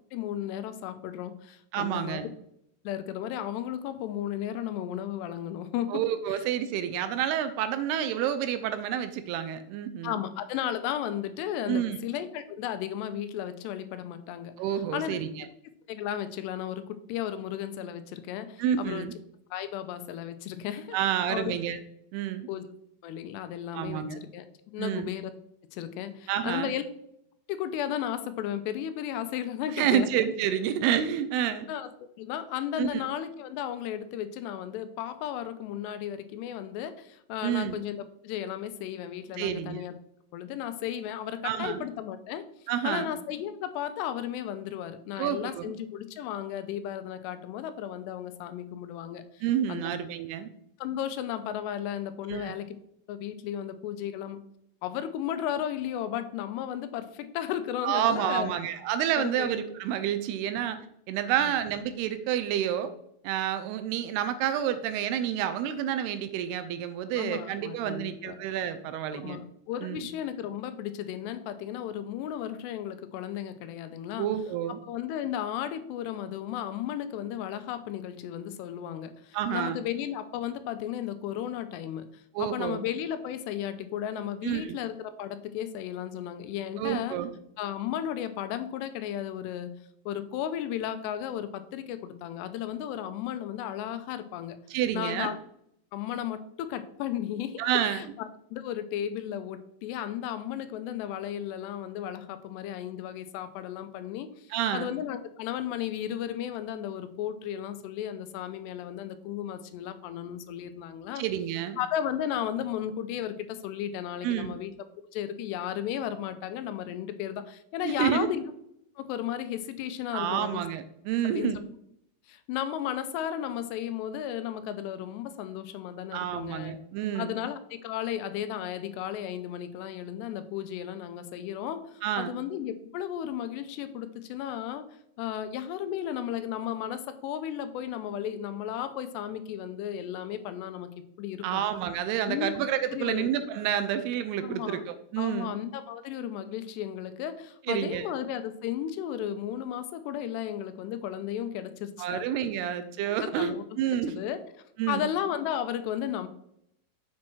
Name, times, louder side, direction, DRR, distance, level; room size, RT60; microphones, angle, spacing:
voice 1, 0.1-2.3 2.8-5.9 6.3-6.4 10.0-14.5 14.9-15.2 15.9-19.1 19.5-21.0 21.3-21.5 22.5-22.7 23.0-24.5 24.7-25.3 25.7-26.8 27.5-30.2 31.7-31.9 32.2-38.0 38.2-39.9 40.3-42.4 42.8-49.9 50.8-52.8 53.1-54.4 54.8-58.5 59.2-59.5 61.4-61.5 67.2-68.4 69.1-74.3 74.8-87.2 87.6-89.7 90.1-94.6 94.9-95.4 95.9-111.2 111.8-114.7 115.1-118.4 119.0-120.6 121.2-121.5 122.3-126.7 127.2-134.9 135.2-140.9 141.2-141.6 142.3-142.5 142.9-143.4 144.4-144.8 145.2-152.2 153.1-154.4 154.9-156.3, left 10 dB, 85° left, 10 dB, 2.8 m, -34 dB
voice 2, 1.7-2.3 5.9-10.2 11.7-12.0 14.6-15.5 18.6-19.1 20.9-21.8 22.1-22.5 23.7-24.2 24.8-25.1 26.3-26.7 29.7-31.7 32.8-33.0 37.4-37.8 39.4-39.8 41.4-41.8 42.7-43.1 45.2-45.7 49.4-50.5 52.3-52.5 57.8-60.8 61.1-62.9 63.2-69.4 69.8-70.1 74.2-74.8 79.3-79.8 82.4-82.8 84.4-84.8 86.8-87.3 94.7-95.3 97.6-98.1 104.5-104.9 111.2-111.8 114.2-114.6 117.8-118.3 120.1-121.6 126.1-127.4 132.0-132.4 141.4-145.5 147.7-148.1 152.0-154.2 154.8-155.1, right 10 dB, 80° right, 11 dB, 2.5 m, -29 dB
7.3 x 6.1 x 4.5 m, 0.74 s
omnidirectional pair, 4.8 m